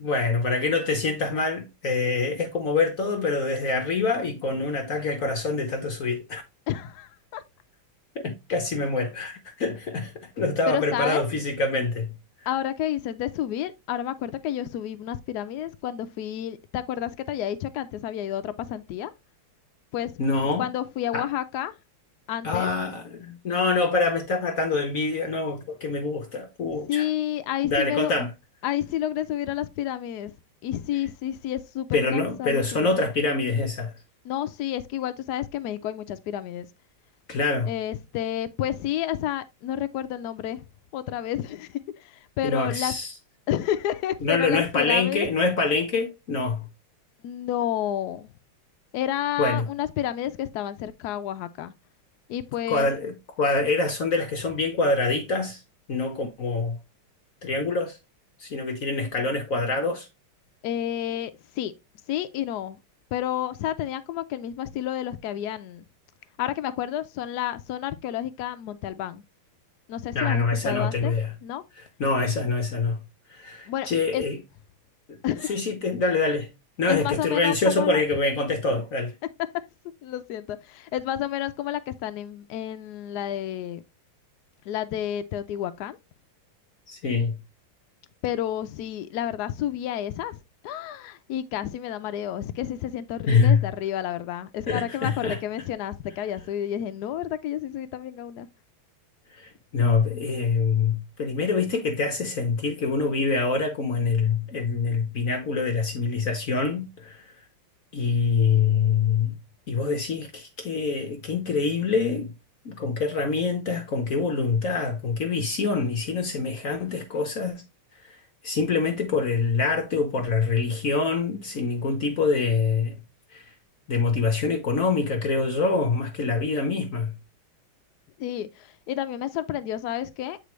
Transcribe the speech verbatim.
Bueno, para que no te sientas mal, eh, es como ver todo, pero desde arriba y con un ataque al corazón de tanto subir. Casi me muero. No estaba Pero, preparado ¿sabes? físicamente. Ahora que dices de subir, ahora me acuerdo que yo subí unas pirámides cuando fui, ¿te acuerdas que te había dicho que antes había ido a otra pasantía? Pues No. cuando fui a Ah, Oaxaca, antes, ah, no, no, para, me estás matando de envidia. No, porque me gusta. Pucha. sí, ahí sí Dale, me lo, contame. ahí sí logré subir a las pirámides. Y sí, sí, sí, es súper Pero no, pero son cansadito. otras pirámides esas. No, sí, es que igual tú sabes que en México hay muchas pirámides. Claro. Este, pues sí, o sea, no recuerdo el nombre otra vez, No pero las, es. No, pero no, no las es Palenque, pirámides, no es Palenque, no. no. Era Bueno, unas pirámides que estaban cerca de Oaxaca. Y pues, cuadra- cuadreras son de las que son bien cuadraditas, no como triángulos, sino que tienen escalones cuadrados. eh, sí, sí y no. Pero, o sea, tenían como que el mismo estilo de los que habían. Ahora que me acuerdo, son la zona arqueológica Monte Albán. No sé si la Ah, has no, esa escuchado no tengo antes, idea. ¿no? No, esa no, esa no. Bueno, es, Che, eh, sí, sí, te- dale, dale. No, es es que más o estoy re menos ansioso como la. porque me contés todo. Dale. Lo siento. Es más o menos como la que están en, en la de la de Teotihuacán. Sí. Pero sí, la verdad subí a esas y casi me da mareo. Es que sí se siente horrible desde arriba, la verdad. Es que ahora que me acordé que mencionaste que había subido y dije, no, ¿verdad que yo sí subí también a una? No, eh, primero, viste que te hace sentir que uno vive ahora como en el, en el pináculo de la civilización y, y vos decís que, que- qué increíble, con qué herramientas, con qué voluntad, con qué visión hicieron semejantes cosas simplemente por el arte o por la religión, sin ningún tipo de, de motivación económica, creo yo, más que la vida misma. Sí, y también me sorprendió, ¿sabes qué?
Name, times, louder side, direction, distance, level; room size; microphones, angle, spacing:
voice 1, 0.0-6.4 8.2-12.1 20.2-20.7 21.1-21.3 22.4-27.0 27.6-28.3 31.9-33.9 37.3-37.7 42.4-43.1 44.2-46.7 49.4-49.7 52.7-55.6 55.9-56.8 57.4-58.0 58.4-60.1 70.1-71.3 72.0-73.0 73.3-74.4 75.1-75.2 75.5-76.5 76.8-79.1 86.9-87.4 93.3-93.7 94.7-95.4 99.3-107.2 107.9-109.4 109.7-112.3 112.6-117.6 118.1-118.2 118.4-123.0 123.3-123.5 123.9-127.1, left 4 dB, 55° left, 1.0 m, -25 dB
voice 2, 6.7-7.4 10.7-11.2 12.5-19.1 19.9-20.1 20.6-21.7 22.3-22.7 26.7-28.1 28.6-30.4 30.6-32.9 34.2-36.7 37.7-40.6 40.9-43.0 43.5-45.3 47.2-48.3 48.9-51.7 52.3-52.9 60.6-61.7 62.1-62.8 63.1-65.8 66.4-69.2 69.9-71.1 71.4-71.6 73.7-73.9 74.1-74.2 75.2-75.6 76.9-78.0 80.0-83.8 84.7-86.0 88.2-98.5 128.2-130.4, left 11 dB, 80° left, 0.8 m, -30 dB
8.1 x 4.2 x 3.0 m
omnidirectional pair, 2.3 m